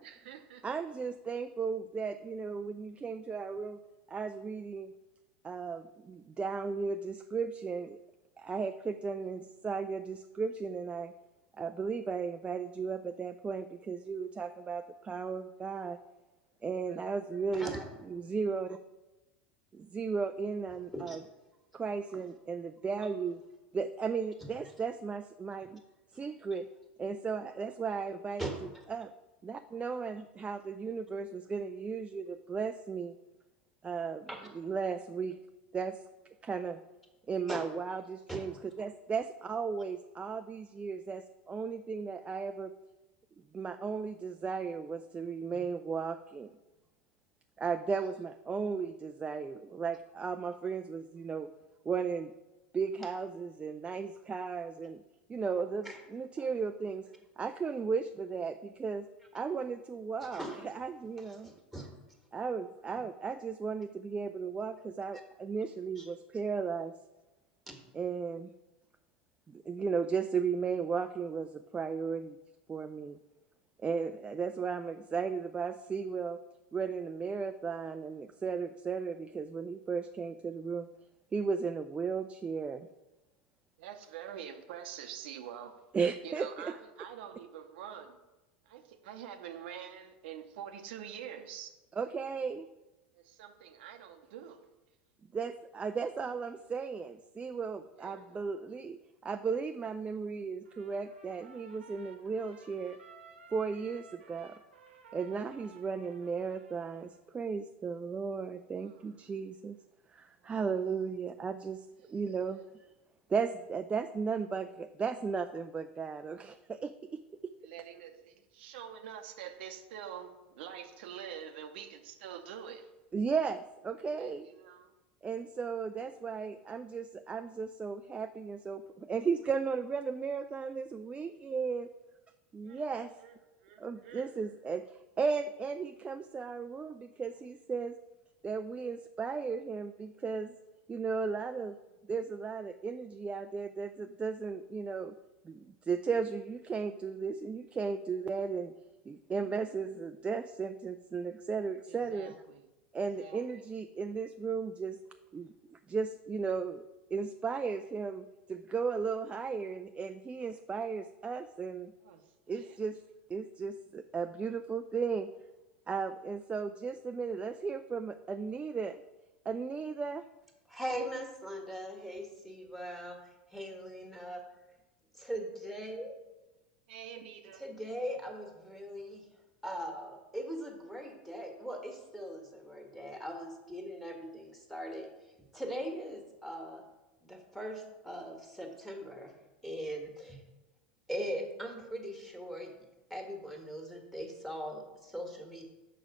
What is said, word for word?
I'm just thankful that, you know, when you came to our room, I was reading uh, down your description. I had clicked on and saw your description, and I, I believe I invited you up at that point because you were talking about the power of God. And I was really zero, zero in on uh, Christ and, and the value. That, I mean, that's that's my my secret. And so that's why I invited you up, not knowing how the universe was going to use you to bless me uh, last week. That's kind of in my wildest dreams, because that's that's always, all these years, that's the only thing that I ever, my only desire was to remain walking. I, that was my only desire. Like all my friends was, you know, wanting big houses and nice cars and, you know, the material things. I couldn't wish for that because I wanted to walk. I, you know, I was, I, I just wanted to be able to walk because I initially was paralyzed, and you know, just to remain walking was a priority for me, and that's why I'm excited about Sewell running a marathon and et cetera, et cetera. Because when he first came to the room, he was in a wheelchair. That's very impressive, Sewell. You know, I, I don't even run. I, I haven't ran in forty-two years. Okay. It's something I don't do. That's uh, that's all I'm saying. Sewell, I believe I believe my memory is correct that he was in a wheelchair four years ago, and now he's running marathons. Praise the Lord. Thank you, Jesus. Hallelujah. I just, you know. That's that's nothing but that's nothing but God, okay? Letting us, showing us that there's still life to live and we can still do it. Yes, okay. You know? And so that's why I'm just I'm just so happy and so. And he's going to run a marathon this weekend. Yes, oh, this is and and he comes to our room because he says that we inspire him because, you know, a lot of. There's a lot of energy out there that doesn't, you know, that tells you you can't do this and you can't do that, and M S is a death sentence and et cetera, et cetera. Exactly. And the energy in this room just, just you know, inspires him to go a little higher, and, and he inspires us, and it's just, it's just a beautiful thing. Uh, and so, just a minute, let's hear from Anita. Anita. Hey, Miss Linda. Hey, Sewell. Hey, Lena. Today, hey, Anita. Today, I was really, uh, it was a great day. Well, it still is a great day. I was getting everything started. Today is uh, the first of September, and, and I'm pretty sure everyone knows if they saw social media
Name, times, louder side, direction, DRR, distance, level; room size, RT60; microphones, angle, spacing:
voice 1, 0.0-0.6 16.9-17.0 34.4-34.5 48.0-48.1 83.8-85.8 86.2-88.2 88.7-91.8 93.2-94.6 98.0-98.4 108.8-109.1 110.4-110.7 112.1-112.2 117.6-122.9 124.1-124.9 126.0-126.2 132.6-132.9 133.2-134.3 141.5-141.7 149.3-149.7 151.9-152.6 153.0-153.4 162.0-162.2 162.5-162.8 176.9-177.6, right 9 dB, 70° right, 6 dB, 0.7 m, -46 dB
voice 2, 0.6-3.8 4.1-4.9 5.4-8.0 8.4-11.1 11.6-16.0 16.6-17.7 18.1-18.8 19.7-21.2 21.7-23.4 23.7-25.8 26.2-26.7 27.0-28.5 28.9-29.1 29.4-33.1 33.8-34.3 34.5-35.4 35.7-36.0 36.4-36.8 37.3-42.7 43.5-46.5 47.6-51.5 51.9-52.3 52.7-55.0 55.3-57.1 57.4-59.1 59.3-61.5 62.3-66.9 67.9-68.5 69.5-72.4 72.7-73.2 73.8-76.4 76.7-80.9 81.3-82.9 85.9-86.7 92.0-92.7 95.3-99.0 99.2-103.0 103.5-104.6 105.1-109.8 110.1-112.8 113.3-117.5 123.1-124.5 125.2-131.9 132.5-133.1 133.8-138.0 138.4-140.6 140.9-141.8 142.1-145.1 145.4-148.7 149.1-152.3 152.9-155.0 155.3-156.8 157.1-161.9 162.5-163.0 163.3-165.3 165.9-169.0 169.5-170.2, right 5 dB, 20° right, 9 dB, 0.3 m, -35 dB
voice 3, 17.5-17.8 20.9-21.2 26.1-26.2 28.4-28.6 34.3-34.5 37.5-37.7 38.3-38.4 45.5-45.6 55.9-56.0 56.4-56.5 60.2-60.7 61.3-61.9 66.0-66.1 67.7-67.8 170.7-173.2 173.5-174.4 175.1-176.2 177.6-179.3 179.6-185.1 185.5-186.8 187.2-189.3 189.6-190.4 191.1-192.7 193.1-195.6, equal, ahead, 2 dB, 1.6 m, -40 dB
Trumpet, 100.7-107.2, right 5 dB, 85° right, 1.0 m, -56 dB
6.4 x 5.0 x 4.9 m, 1.1 s
hypercardioid pair, 85°, 6 cm